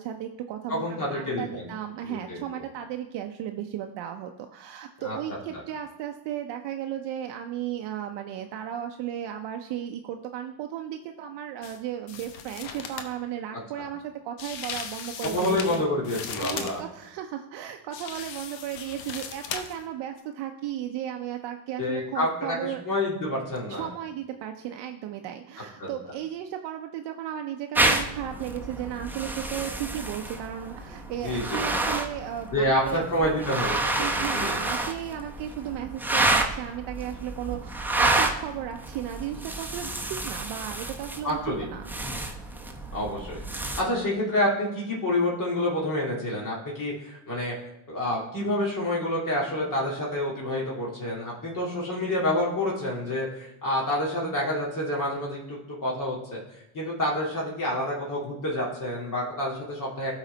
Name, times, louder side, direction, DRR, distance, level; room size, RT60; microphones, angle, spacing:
voice 1, 0.0-15.8 16.1-22.8 23.8-33.5 34.0-41.9, right 10 dB, 55° right, 5 dB, 0.7 m, -35 dB
voice 2, 0.7-1.6 2.1-2.4 5.0-5.4 13.5-13.6 15.3-16.8 21.8-23.9 25.8-25.9 31.2-31.6 32.5-34.6 41.2-41.6 42.9-43.4 43.8-47.5 47.9-56.4 56.7-60.1, left 1 dB, 40° left, -5 dB, 2.3 m, -28 dB
sound 1, 11.6-11.8 12.1-13.1 14.4-16.8 17.9-19.9 20.2-20.3, left 7 dB, 85° left, 0.9 m, -37 dB
Mittens against a brickwall, 27.7-43.8, right 2 dB, 5° right, 0.9 m, -29 dB
12.0 x 4.1 x 4.0 m, 0.88 s
supercardioid pair, 80°, 49 cm